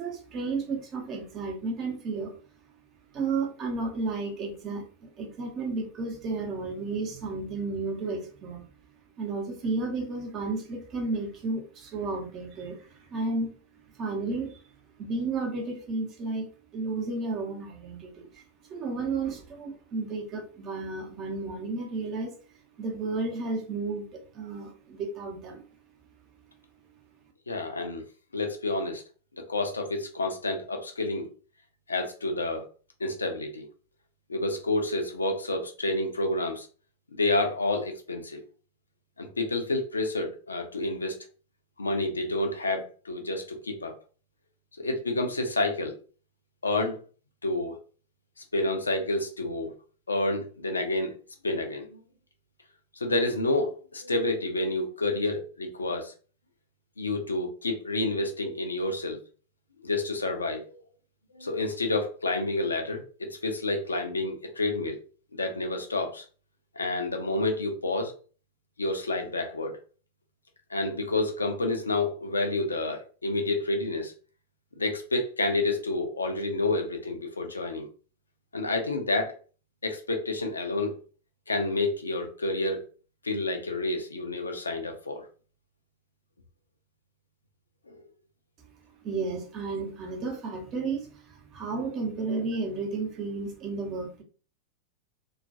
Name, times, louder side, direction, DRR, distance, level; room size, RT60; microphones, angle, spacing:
voice 1, 0.0-2.3 3.1-8.7 9.2-13.5 13.9-14.6 15.0-22.3 22.8-25.7 89.0-94.2, right 3 dB, 35° right, 2 dB, 0.7 m, -32 dB
voice 2, 27.5-28.0 28.3-29.0 29.4-31.3 31.9-32.7 33.0-33.7 34.3-36.7 37.1-38.4 39.2-41.2 41.8-43.9 44.8-46.0 46.6-47.0 47.4-47.8 48.5-49.8 50.1-51.2 51.4-52.0 53.0-56.1 57.0-59.2 59.8-60.8 61.3-65.0 65.3-66.2 66.8-68.1 68.8-69.8 70.7-74.1 74.8-77.9 78.5-79.3 79.8-80.9 81.5-82.9 83.2-85.3 87.9-88.0, left 2 dB, 75° left, 5 dB, 0.4 m, -29 dB
2.3 x 2.1 x 2.6 m, 0.39 s
figure-of-eight pair, 90°, 0 cm